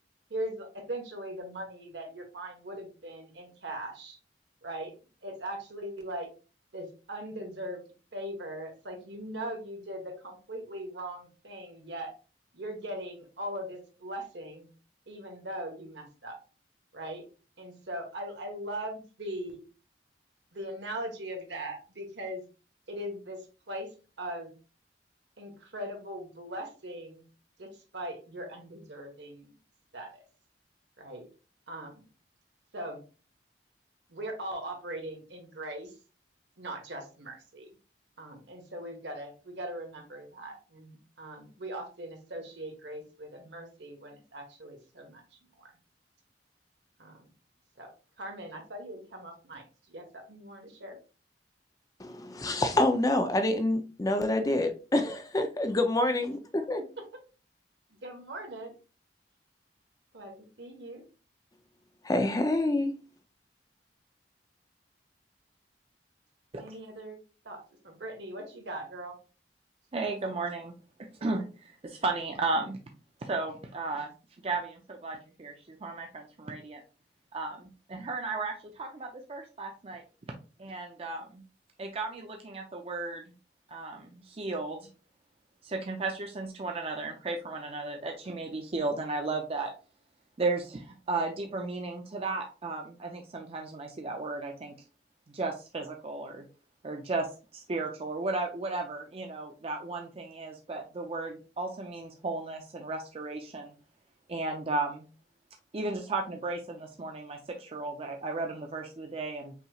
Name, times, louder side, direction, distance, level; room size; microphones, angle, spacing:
voice 1, 0.3-4.2 4.6-4.9 5.2-6.3 6.7-7.8 8.1-12.1 12.5-14.7 15.1-16.4 16.9-17.2 17.6-19.6 20.5-22.4 22.9-23.9 24.2-24.5 25.4-27.2 27.6-29.6 29.9-30.2 31.0-31.3 31.7-32.1 32.7-33.0 34.1-35.9 36.6-37.7 38.2-45.7 47.0-47.3 47.8-47.9 48.2-51.0 56.2-56.4 57.9-58.7 60.1-61.0 66.6-67.2 67.4-69.2, right 1 dB, 75° right, 1.3 m, -40 dB
voice 2, 52.0-56.8 62.0-62.9, left 2 dB, 20° left, 0.5 m, -27 dB
voice 3, 69.9-72.8 73.2-74.1 74.4-76.8 77.3-80.0 80.6-81.4 81.8-83.2 83.7-84.9 85.6-89.7 90.4-94.7 95.3-96.4 96.8-97.3 97.5-103.7 104.3-105.1 105.7-109.5, right 3 dB, 35° right, 0.5 m, -34 dB
5.5 x 3.0 x 2.3 m
head